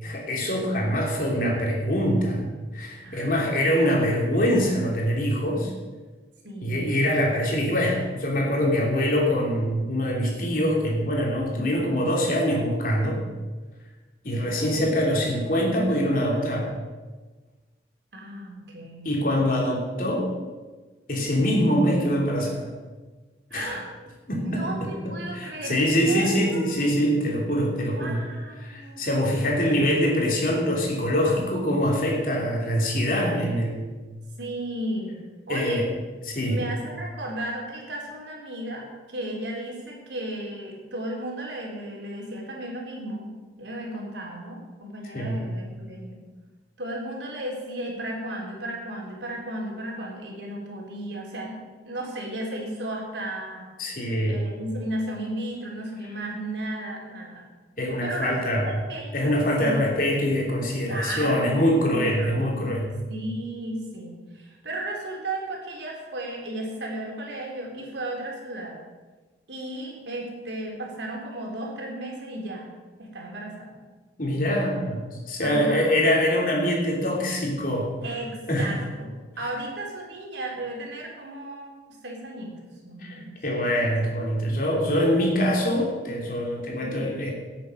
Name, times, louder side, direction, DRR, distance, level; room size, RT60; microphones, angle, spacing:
voice 1, 0.0-2.4 2.7-5.7 6.6-13.2 14.2-16.7 19.0-20.3 21.1-22.7 23.5-23.8 24.3-28.2 28.6-33.9 35.5-35.9 36.2-36.6 45.1-45.4 53.8-54.5 57.8-58.7 59.1-62.9 74.2-77.9 78.5-78.7 83.0-87.3, equal, 50° left, -2 dB, 3.3 m, -24 dB
voice 2, 3.0-3.8 6.4-7.1 11.5-11.8 14.4-14.7 18.1-19.1 23.5-23.9 24.4-26.7 27.9-29.0 29.4-29.5 34.4-35.2 35.5-35.8 36.4-43.3 43.6-46.2 46.8-53.7 54.3-57.5 58.0-59.3 59.6-59.9 60.9-62.8 63.1-68.8 69.5-72.7 73.0-73.8 75.4-76.0 78.0-82.6 82.8-83.4 84.8-85.0 86.7-87.1, right 1 dB, 80° right, -1 dB, 3.6 m, -34 dB
17.5 x 8.4 x 5.2 m, 1.3 s
head